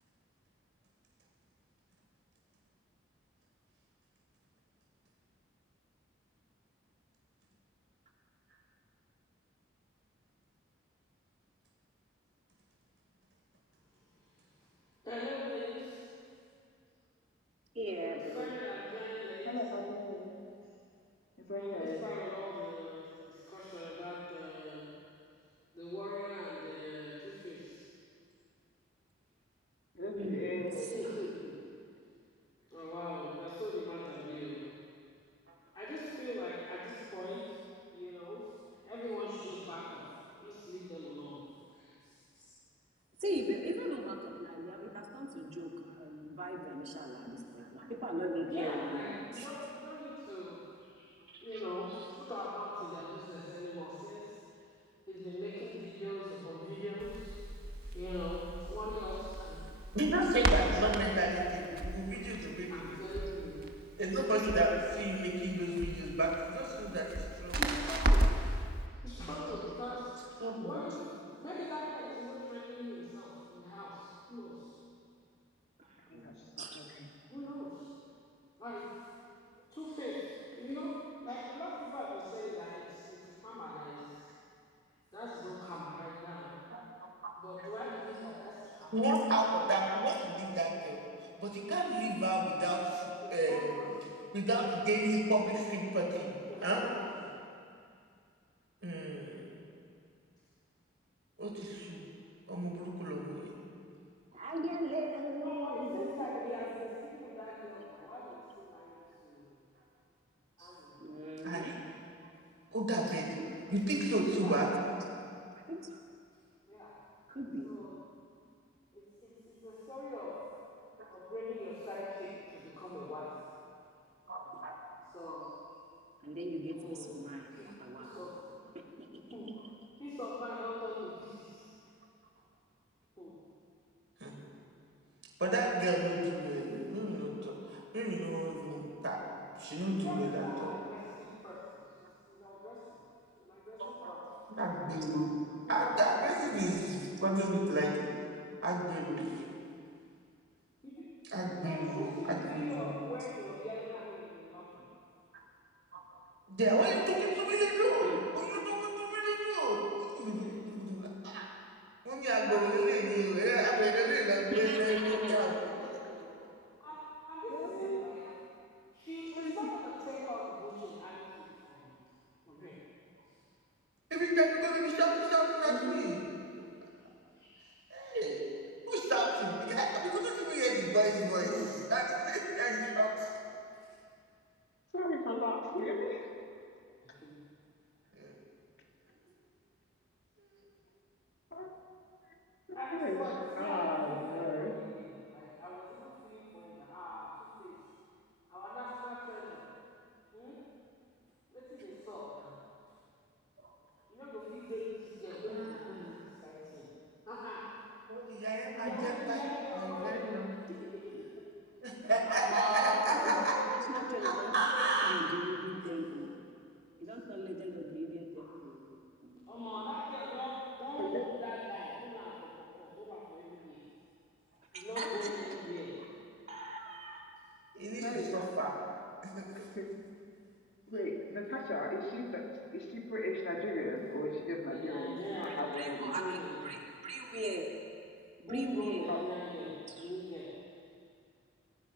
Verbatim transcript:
Yes. Hello, how are you doing? Very Well, this good. time around, the discussion about uh, the warrior and the Two Face. Okay, see. Oh wow, that's so the matter be. Oh. I just feel like at this point, you know, everyone should just back off. Just leave them alone. See, even even no matter like yeah, it has come to joke and vibe and inshallah at this point. Now people are not even Yeah, caring like anymore. we don't we don't need to, you know, put our mouth in their business anymore since he's been making videos upon videos, you know, warning us and The fact that it's not mentally the video is already there. absolutely. There's nobody that will see him making those videos back. It just shows that it's true. Exactly. It's true because what if maybe that guy is even training himself in the house? Who knows? Who knows? Like Two Face, you know, like a lot of people have been saying that it's it's karma that is that's his own karma right now. But do I believe that that's his He karma? wants out of that. He wants to leave that girl, but he can't leave her without um, without gaining public sympathy. Huh? Exactly. Hmm. What is true? Ọmọ burúkú lọmọ yẹn. I get little So it seems like he has been sleeping with that girl for all he's still married to Annie. And who that bed? You think so too, what? I think so. Yeah. Could be. So it's it's it's a story of upgrading your side chick to become a wife. So And then you get peace of mind after a piece while. of piece of mind don't turn to pieces. Hmm. But that girl don't do well. No, no, no. Maybe no even that. She don't do well at all. Aggressive person. She's aggressive. She's an aggressive person. That baby. Ah, that person is fucking look like Agbero. Like who's Agbero. this video of Agbero. where he was yelling at him in the lobby? Yeah, what are you talking to me like no? What are you talking to me like no? When you are going to leave you, I'm going to leave like this. And, and this is it, like, she, she's not gonna take all the bullshit I took from, from him. Every time you're going to be shouting, shouting at me. Hey, who's shouting? Yeah, because I don't hear the boy's voice. That's the same guy you shout. Sorry for laughing. At this point, see, I was even feeling for him again. Like, I was even feeling for him. Like, ah, Two Face, our national treasure. Hmm? Wetin dey sup now? You no go fit date this girl when you dey do this kind thing. Uh-uh. Yeah, I just like I'm very National treasure don't legend of the Indian temple. You don't know legend of the Indian temple. Omo, that girl don don hold that guy hold am for pocket hold am for everywhere. E no go anywhere. You need to suffer. Wait, Natasha, is she is she British Nigerian or is she just Nigerian? Nigerian. Bring, I mean, bring, bring where? Bring where? From Nigeria.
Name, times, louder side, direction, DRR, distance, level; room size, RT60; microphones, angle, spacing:
voice 1, 15.0-16.0 18.1-19.5 21.5-24.9 25.7-27.9 30.7-31.6 32.7-34.6 35.7-37.6 37.9-38.5 38.8-41.4 41.7-42.4 48.5-50.9 51.3-54.4 55.1-57.4 57.8-59.6 62.1-62.2 62.6-63.6 66.7-66.8 67.6-68.4 68.9-74.7 77.3-77.9 78.6-78.9 79.7-80.9 81.2-84.3 85.1-86.5 87.4-88.9 93.2-94.1 96.5-97.3 105.4-109.6 110.6-111.1 114.4-114.6 116.7-116.9 117.6-118.0 118.9-120.4 121.1-123.3 125.0-125.5 126.7-127.2 127.5-127.7 128.0-128.6 129.3-129.5 130.0-131.7 133.2-133.3 137.3-137.5 139.9-143.0 143.4-144.3 145.6-146.4 150.8-151.1 151.5-154.9 160.3-160.5 162.4-162.7 164.9-166.3 166.8-167.0 167.3-168.3 168.9-172.0 172.4-172.8 173.3-173.4 175.6-176.0 177.3-177.7 181.2-181.7 187.0-187.4 192.7-197.8 198.5-199.7 200.3-200.6 201.5-202.6 204.1-206.9 207.3-207.6 208.8-211.4 212.8-215.1 216.1-216.3 218.4-218.6 219.5-223.8 224.7-225.9 234.7-236.8 238.5-240.5, left 1 dB, 20° left, -8 dB, 4.7 m, -43 dB
voice 2, 17.7-18.5 30.2-30.5 31.0-31.2 43.2-49.2 75.8-76.8 104.3-106.9 111.0-111.7 113.3-113.6 115.5-116.0 117.3-117.7 124.5-124.6 126.2-127.5 127.8-128.2 129.0-129.2 158.0-158.2 164.5-165.4 205.5-206.3 211.1-211.2 212.0-213.4 213.7-214.7 215.0-216.3 217.0-219.4 224.7-225.3 226.5-227.2 235.4-237.7 238.4-239.1 239.6-240.1, right 1 dB, 35° right, 0 dB, 2.6 m, -39 dB
voice 3, 19.5-20.3 21.5-22.0 29.9-31.0 76.1-77.1 167.6-168.0 169.3-169.7 184.9-186.3 191.5-191.7 192.7-193.2 193.6-194.7 221.0-221.2 228.0-228.5 229.8-229.9 230.9-232.4 232.7-236.1 239.1-239.2, left 1 dB, 60° left, 0 dB, 3.7 m, -37 dB
Crackle, 57.0-68.5, right 1 dB, 50° right, 1.9 m, -35 dB
voice 4, 59.9-63.0 64.0-67.6 69.2-69.5 70.4-70.8 86.7-86.8 88.9-91.0 91.4-93.0 93.3-93.6 94.3-96.3 96.6-96.8 98.8-99.5 101.4-102.0 102.5-103.5 110.6-110.7 111.4-111.7 112.7-113.3 113.7-114.7 121.0-121.1 124.3-124.7 134.2-134.3 135.4-139.2 139.6-140.7 143.8-144.1 144.6-145.3 145.7-148.1 148.6-149.3 151.3-152.9 155.9-156.0 156.5-161.5 162.0-165.7 166.4-166.5 174.1-176.2 176.6-176.7 177.9-178.4 178.8-181.5 181.9-183.3 188.2-188.3 208.1-209.4 209.8-210.5 211.8-213.5 214.2-215.2 227.7-228.7 229.2-229.5 230.9-231.0, right 1 dB, 70° right, 0 dB, 5.5 m, -32 dB
29.5 x 21.0 x 6.1 m, 2.3 s
head